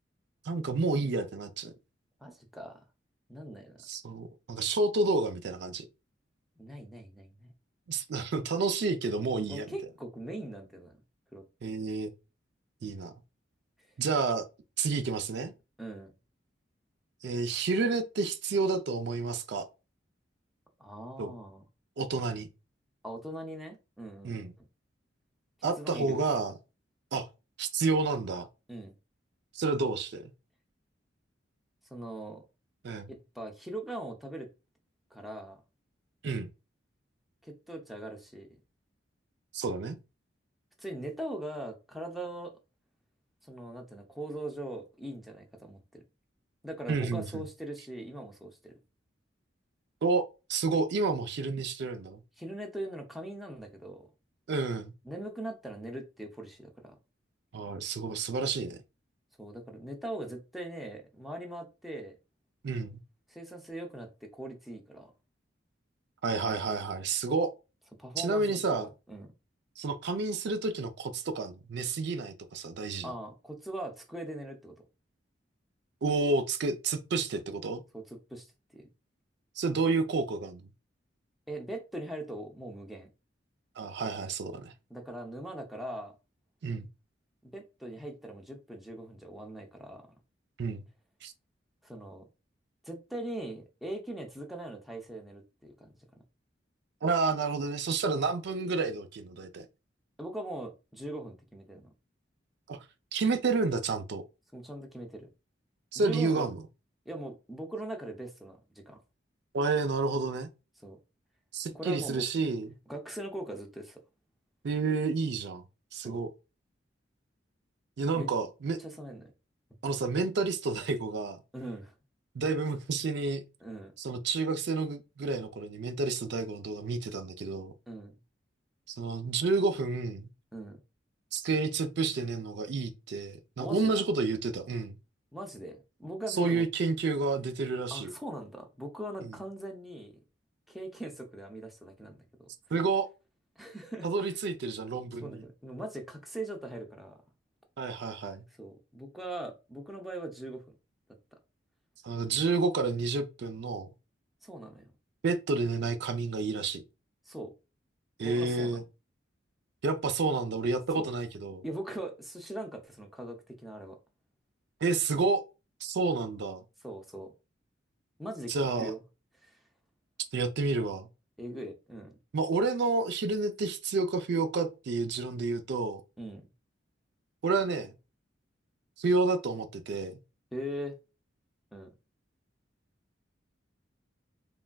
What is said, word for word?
なんかもういいやってなっちゃう。マジか。なんないな。そう。なんかショート動画みたいな感じ。ないないないない。楽しいけどもういいもうやみたいな。結構メインなんてな。クロッえク。ー、いいな。じゃあ、次いきますね。うん。えー昼寝って必要だと思いますか？とあ大人に。あ。あ、大人にね。うんううん。んうん。結あった方論いる。が、あ、必要なんだ。うん。それはどうして？その、うん。やっぱ昼ご飯を食べるから、うん。血糖値上がるし、そうだね。普通に寝た方が体の、その、なんていうの、構造上いいんじゃないかと思ってる。だからうん、うん、僕はそうしうん。てるし、今もそうしてる。お、すごい。今も昼寝してるんだ。昼寝というのの仮眠なんだけど、うん。眠くなったら寝るっていうポリシーだから、あー、すごい、素晴らしいね。そう、だから寝た方が絶対ね、回り回ってうん。生産性良くなって効率いいから、はいはいはいはい。すごっ。そう、パフォーちなみマンスにさ、うん。その仮眠するときのコツとか寝すぎないとかさ、大事じゃん。ああ、コツは机で寝るってこと。おー、つけ、突っ伏してってこと？そう、突っ伏してっていう。それどういう効果があるの？え、ベッドに入るともう無限。あ、はいはい、そうだね。だから沼だから、うん。ベッドに入ったらもうじゅっぷんじゅうごふんじゃ終わんないから、うん。その、絶対に永久には続かないような体勢で寝るっていう感じかな。ああ、なるほどね。そしたら何分ぐらいで起きるの、大体。僕はもうじゅうごふんって決めてるの。あ、決めてるんだ、ちゃんと。そのちゃんと決めてる。15それ理由がある分、の？いやもう僕の中でベストな時間。ええー、なるほどね。そう。すっこれきりするはもう僕、し、学生の頃からずっと言ってた。ええー、いいじゃん。すそごい。いや、う。なんめっか、め、ちゃ冷めんのよ。あのさ、メンタリスト大悟が、うん。だいぶ昔に、うん。その中学生のぐぐらいの頃にメンタリスト大悟の動画見てたんだけど、うん。そのじゅうごふんうん。机に突っ伏して寝るのがいいって、なあ、マジで同じこと言ってた。うん。マジで僕はそういうでも、研究が出てるらしあ、いよ。そうなんだ。僕はなうん。んか完全に経験則で編み出しただけなんだけど。すごっ。たどり着いてるじゃん、論文に。そうなんだよ。もうマジで覚醒状態入るから、はいはいはい。そう。僕は、僕の場合はじゅうごふんだった。そのじゅうごからにじゅっぷんのそうなのよ。ベッドで寝ない仮眠がいいらしそう。い。僕はそうなの。ええ、やっぱそうなんだ。俺やったことそないけう。いど。や、僕はそ知らんかった、その科学的なあれは。え、すごっ。そうなんだ。そうそう。マジでじゃあ、ちょ効くよ。っとやってみるわ。えぐい。うん。まあ、俺の昼寝って必要か不要かっていう持論で言うと、うん。俺はね、不要だと思ってて、ええうん。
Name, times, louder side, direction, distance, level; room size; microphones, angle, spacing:
voice 1, 0.4-1.7 3.8-5.9 7.9-9.7 11.6-12.1 12.8-13.1 14.0-14.5 14.8-15.5 17.2-19.7 21.2-21.3 22.0-22.5 24.2-24.5 25.6-26.5 27.1-27.3 27.6-28.5 29.5-30.3 32.8-33.1 36.2-36.5 39.5-40.0 46.9-47.4 50.0-52.2 54.5-54.9 57.5-58.8 62.6-63.0 66.2-67.5 68.2-68.9 69.8-73.1 76.0-77.8 79.6-80.7 83.8-84.7 86.6-86.9 90.6-90.8 91.2-91.3 97.0-99.7 102.7-102.8 103.1-104.2 105.9-106.6 109.5-110.5 111.5-112.7 114.6-115.6 115.9-116.3 118.0-118.8 119.8-121.4 122.3-123.4 124.0-127.7 128.9-130.3 131.3-134.9 136.3-138.1 139.2-139.3 142.7-143.1 144.0-145.4 147.8-148.4 152.0-153.9 155.2-156.8 158.2-158.8 159.8-161.6 164.8-165.4 165.8-166.6 168.5-168.9 170.3-171.1 172.3-176.0 177.4-177.9 179.0-180.2, right 4 dB, 65° right, 0.4 m, -30 dB
voice 2, 2.2-2.8 3.3-3.8 6.6-7.5 9.5-10.9 11.3-11.4 15.8-16.1 20.8-21.6 23.0-24.5 25.8-26.2 28.7-28.9 31.9-32.4 33.1-34.5 35.1-35.6 37.4-38.5 40.8-42.5 43.5-46.0 46.6-48.8 52.4-54.1 55.0-56.9 59.4-62.2 63.3-65.1 68.0-69.3 73.0-74.8 77.9-78.5 78.7-78.8 81.5-83.1 84.9-86.1 87.4-90.1 91.8-92.3 92.8-96.2 100.2-101.9 104.5-105.3 106.0-106.5 107.1-109.0 110.8-111.0 111.7-112.2 112.9-114.0 116.0-116.2 118.1-118.3 118.8-119.3 121.5-121.9 123.6-123.9 127.9-128.1 130.5-130.8 133.6-134.0 135.3-136.7 137.9-140.2 140.7-142.5 143.6-144.3 145.2-147.2 148.6-150.6 154.4-154.9 157.3-157.5 158.2-158.8 160.9-161.1 161.6-164.0 166.8-167.3 168.2-168.5 168.8-169.0 169.4-169.5 171.4-172.1 176.2-176.5 180.5-181.0 181.7-181.9, right 1 dB, ahead, 0.5 m, -41 dB
3.2 x 2.4 x 2.2 m
head